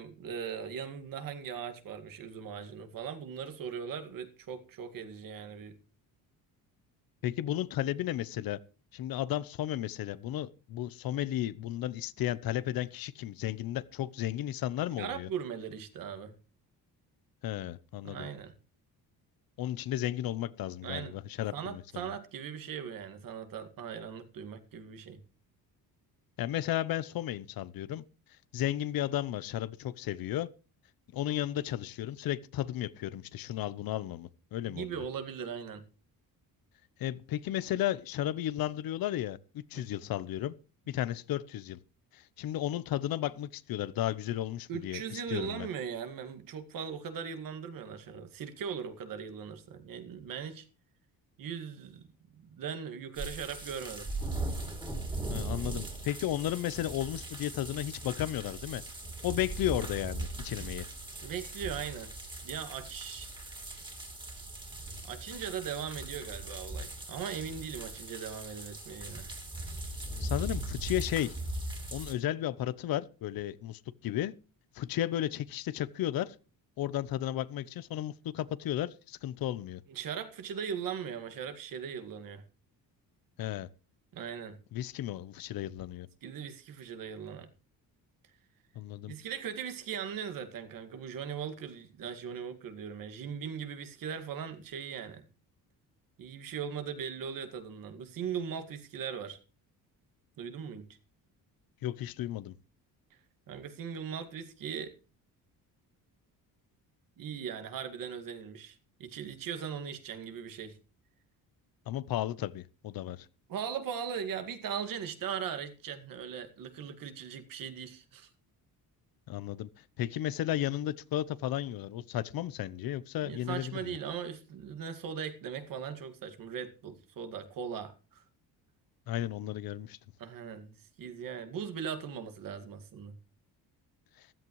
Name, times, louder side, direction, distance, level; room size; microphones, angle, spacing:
voice 1, 0.0-5.8 15.0-16.3 18.0-18.5 20.8-21.2 21.5-25.2 34.7-35.8 39.7-39.8 44.7-50.7 51.4-52.1 52.4-54.1 61.2-62.1 62.4-63.4 65.0-69.3 79.9-82.4 84.1-84.6 86.2-87.5 89.1-95.2 96.2-99.4 100.4-100.9 103.5-104.9 107.2-110.8 113.5-118.3 123.2-128.2 130.2-130.7 131.0-133.2, right 7 dB, 60° right, 2.1 m, -39 dB
voice 2, 7.2-8.6 8.9-15.3 17.4-18.3 19.6-22.0 26.4-28.0 28.5-30.5 31.1-35.0 37.0-39.4 39.7-40.5 40.9-41.8 42.1-45.7 55.3-58.8 59.2-60.9 70.2-71.3 71.9-74.3 74.7-76.3 76.8-79.8 83.4-83.7 84.7-86.1 88.8-89.1 101.8-102.6 111.9-113.3 119.3-119.7 120.0-124.0 129.1-130.0 134.2-134.3, left 12 dB, 65° left, 0.8 m, -34 dB
sound 1, 53.1-72.1, right 2 dB, 10° right, 2.8 m, -39 dB
15.0 x 13.5 x 3.1 m
cardioid pair, 160°, 37 cm